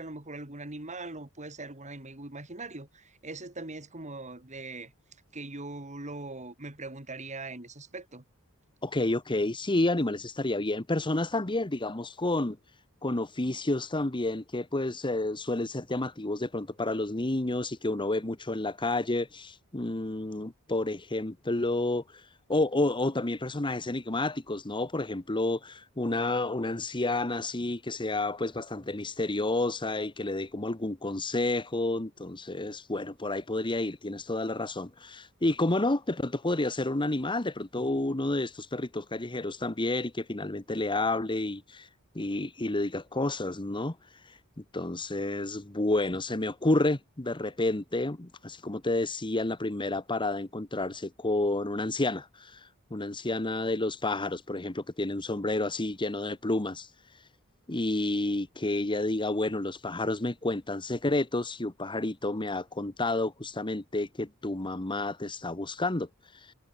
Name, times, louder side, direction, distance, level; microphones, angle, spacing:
voice 1, 0.0-4.9 5.3-8.2, right 2 dB, 35° right, 3.6 m, -41 dB
voice 2, 8.8-12.6 13.0-41.9 42.1-44.0 44.2-44.4 44.7-56.9 57.7-66.5, left 2 dB, 20° left, 1.2 m, -30 dB
head